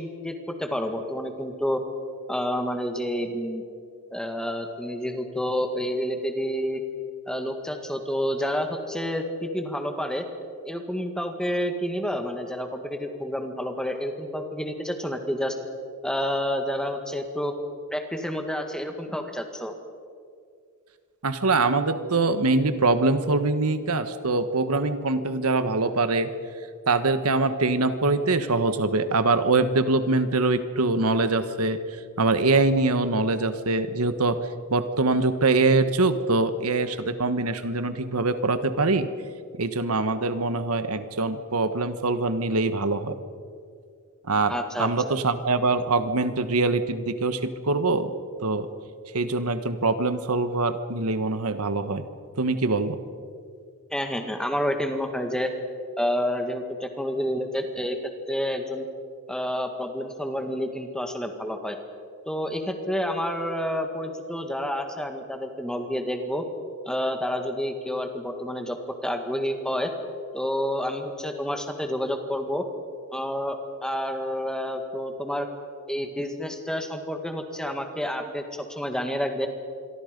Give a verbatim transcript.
Delete করতে পারো বর্তমানে কিন্তু। আহ, মানে যে উম, আহ, তুমি যেহেতু এই রিলেটেডই লোক চাচ্ছ, তো যারা হচ্ছে সিপি ভালো পারে এরকম কাউকে কি নিবা? মানে যারা কম্পিটিটিভ প্রোগ্রাম ভালো পারে এরকম কাউকে কি নিতে চাচ্ছ, নাকি জাস্ট যারা হচ্ছে একটু প্র্যাকটিসের মধ্যে আছে এরকম কাউকে চাচ্ছ? আসলে আমাদের তো মেইনলি প্রবলেম সলভিং নিয়ে কাজ, তো প্রোগ্রামিং কন্টেন্ট যারা ভালো পারে তাদেরকে আমার ট্রেন আপ করাইতে সহজ হবে। আবার ওয়েব ডেভেলপমেন্টেরও একটু নলেজ আছে, আবার এআই নিয়েও নলেজ আছে। যেহেতু বর্তমান যুগটা এআই এর যুগ, তো এআই এর সাথে কম্বিনেশন যেন ঠিকভাবে করাতে পারি, এই জন্য আমাদের মনে হয় একজন প্রবলেম সলভার নিলেই ভালো হয়। আর আচ্ছা আমরা আচ্ছা। তো সামনে আবার অগমেন্টেড রিয়ালিটির দিকেও শিফট করব, তো সেই জন্য একজন প্রবলেম সলভার নিলেই মনে হয় ভালো হয়। তুমি কি বলো? হ্যাঁ হ্যাঁ হ্যাঁ, আমারও এটাই মনে হয় যে আহ, যেহেতু টেকনোলজি রিলেটেড, এক্ষেত্রে একজন প্রবলেম সলভার নিলে কিন্তু আসলে ভালো হয়। তো এক্ষেত্রে আমার আহ, পরিচিত যারা আছে আমি তাদেরকে নক দিয়ে দেখবো। আহ, তারা যদি কেউ আর কি বর্তমানে জব করতে আগ্রহী হয়, তো আমি হচ্ছে তোমার সাথে যোগাযোগ করব। আহ, আর আহ, তো তোমার এই বিজনেসটা সম্পর্কে হচ্ছে আমাকে আপডেট সবসময় জানিয়ে রাখবে।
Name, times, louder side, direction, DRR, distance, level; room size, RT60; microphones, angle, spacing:
voice 1, 0.0-1.8 2.3-3.6 4.1-6.8 7.3-10.2 10.6-15.6 16.0-17.5 17.9-19.7 44.5-45.2 53.9-55.5 56.0-58.0 58.3-58.9 59.3-61.8 62.3-66.4 66.9-69.9 70.3-72.6 73.1-75.5 75.9-79.5, equal, 5° left, 5 dB, 1.9 m, -29 dB
voice 2, 21.2-26.3 26.9-34.4 34.7-39.1 39.5-43.1 44.2-48.1 48.4-48.7 49.1-52.0 52.3-53.0, right 3 dB, 80° right, 10 dB, 1.3 m, -23 dB
27.0 x 23.0 x 5.3 m, 2.2 s
head